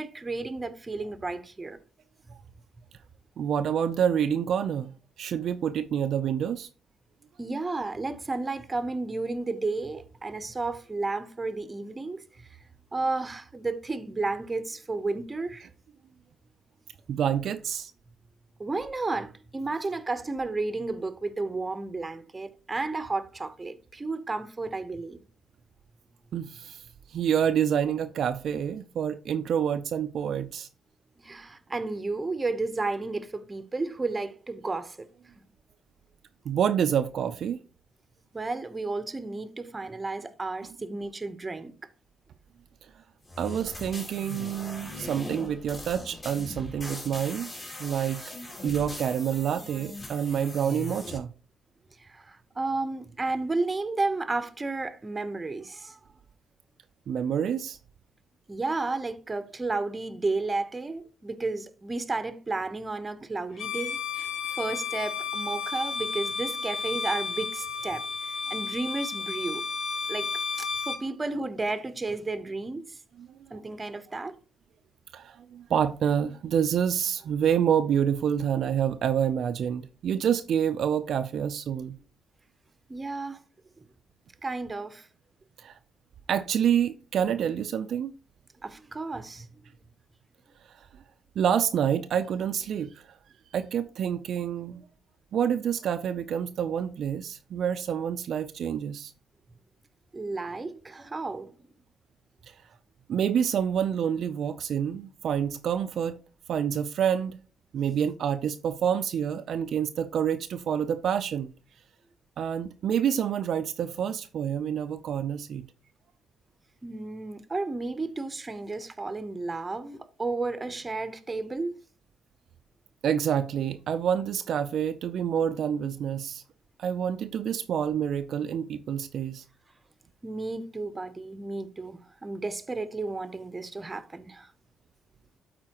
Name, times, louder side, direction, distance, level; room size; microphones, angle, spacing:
voice 1, 0.0-1.8 7.4-12.2 12.9-15.7 18.6-25.2 31.2-35.1 38.3-41.7 52.0-56.0 58.5-69.6 70.1-70.3 70.6-73.0 73.5-74.3 82.9-83.4 84.4-85.1 88.6-89.6 100.1-101.5 116.8-121.7 130.2-134.5, right 3 dB, 20° right, 0.8 m, -32 dB
voice 2, 3.4-4.9 5.2-6.7 17.1-17.9 26.3-26.8 27.1-30.7 36.5-37.6 43.4-47.5 47.8-48.2 48.6-51.3 57.1-57.8 73.2-73.3 75.1-82.0 85.6-85.8 86.3-88.1 91.4-92.9 93.5-94.8 95.3-99.1 103.1-106.2 106.5-107.4 107.7-111.5 112.4-115.7 123.0-126.4 126.8-129.4, right 8 dB, 65° right, 0.4 m, -27 dB
sound 1, 43.3-51.2, left 2 dB, 25° left, 2.6 m, -40 dB
Bowed string instrument, 63.5-71.0, left 5 dB, 80° left, 0.8 m, -32 dB
12.0 x 4.2 x 2.9 m
cardioid pair, 90°, 0 cm